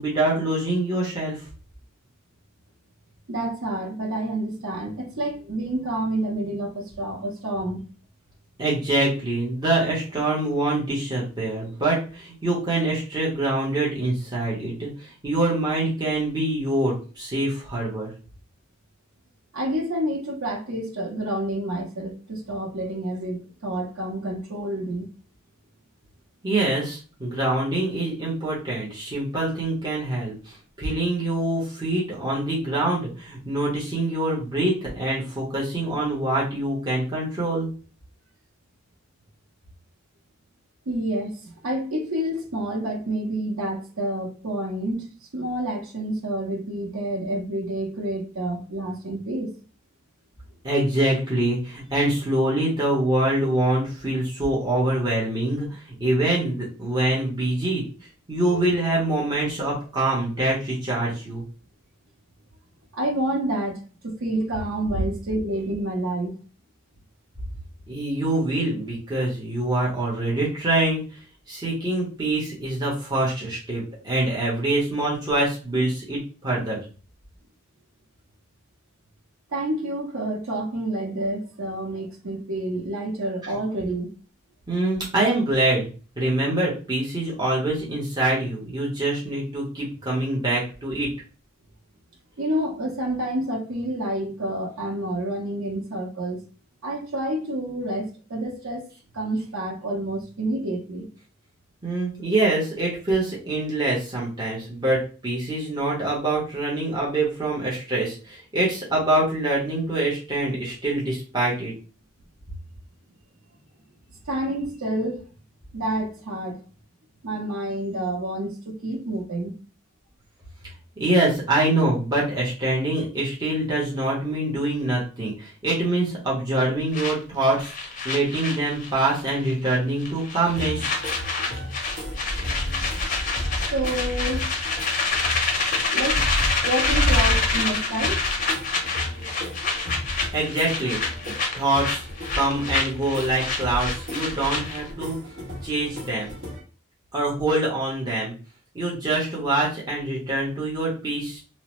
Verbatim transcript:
without losing yourself. That's hard, but I understand. It's like being calm in the middle of a, stro- a storm. Exactly. The storm won't disappear, but you can stay grounded inside it. Your mind can be your safe harbor. I guess I need to practice uh, grounding myself to stop letting every thought come control me. Yes, grounding is important. Simple thing can help. Feeling your feet on the ground, noticing your breath, and focusing on what you can control. Yes, I, it feels small, but maybe that's the point. Small actions uh, repeated every day create uh, lasting peace. Exactly, and slowly the world won't feel so overwhelming. Even when busy, you will have moments of calm that recharge you. I want that to feel calm while still living my life. You will because you are already trying. Seeking peace is the first step, and every small choice builds it further. Thank you for talking like this. Uh, makes me feel lighter already. Mm, I am glad. Remember, peace is always inside you. You just need to keep coming back to it. You know, uh, sometimes I feel like uh, I'm uh, running in circles. I try to rest, but the stress comes back almost immediately. Mm, yes, it feels endless sometimes, but peace is not about running away from stress. It's about learning to stand still despite it. Standing still, that's hard. My mind uh, wants to keep moving. Yes, I know, but standing still does not mean doing nothing. It means observing your thoughts, letting them pass, and returning to calmness. So let's walking clouds in the sky. Exactly. Thoughts come and go like clouds. You don't have to chase them or hold on them. You just watch and return to your peace.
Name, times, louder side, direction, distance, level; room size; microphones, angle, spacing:
voice 1, 0.0-1.4 8.6-18.1 26.4-37.7 50.6-57.8 58.3-61.4 64.9-65.0 67.9-71.0 71.5-76.8 83.4-83.6 84.7-85.9 86.2-91.1 101.8-111.7 121.0-130.9 140.3-142.1 142.3-145.2 145.6-146.3 147.1-148.3 148.7-151.4, right 2 dB, 20° right, 0.8 m, -25 dB
voice 2, 3.3-7.8 19.5-25.1 40.9-49.5 58.5-58.6 62.9-66.3 79.5-84.1 92.4-96.4 96.8-98.9 99.1-101.1 114.3-115.2 115.7-116.6 117.2-119.5 132.3-132.4 133.5-134.5 135.9-136.2 136.6-138.2 139.8-140.2, right 1 dB, 85° right, 0.7 m, -28 dB
sound 1, 126.9-129.2 129.5-129.7 130.0-144.9, left 4 dB, 40° left, 0.5 m, -27 dB
sound 2, 130.4-146.6, equal, 60° right, 1.1 m, -31 dB
2.8 x 2.0 x 2.9 m
head